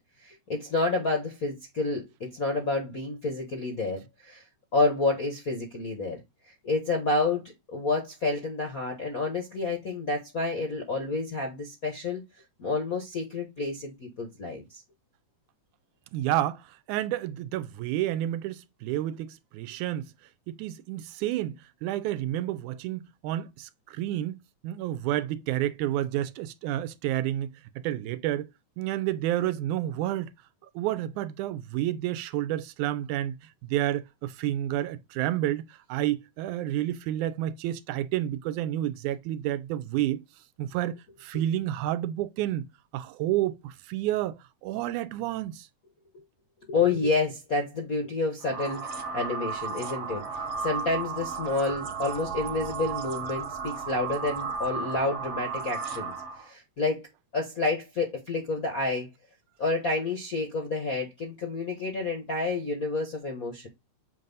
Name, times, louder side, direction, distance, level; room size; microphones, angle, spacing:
voice 1, 0.2-4.4 4.7-6.2 6.6-7.4 7.7-12.2 12.6-14.8 46.7-50.2 50.6-56.1 56.4-57.1 57.3-59.1 59.6-63.7, left 3 dB, 55° left, 1.0 m, -29 dB
voice 2, 16.1-20.1 20.5-27.5 27.8-28.5 28.8-30.3 30.8-40.2 40.6-42.6 42.9-45.7, right 13 dB, 80° right, 1.9 m, -30 dB
sound 1, 48.4-56.5, right 5 dB, 60° right, 1.8 m, -34 dB
7.4 x 2.7 x 5.3 m
omnidirectional pair, 3.6 m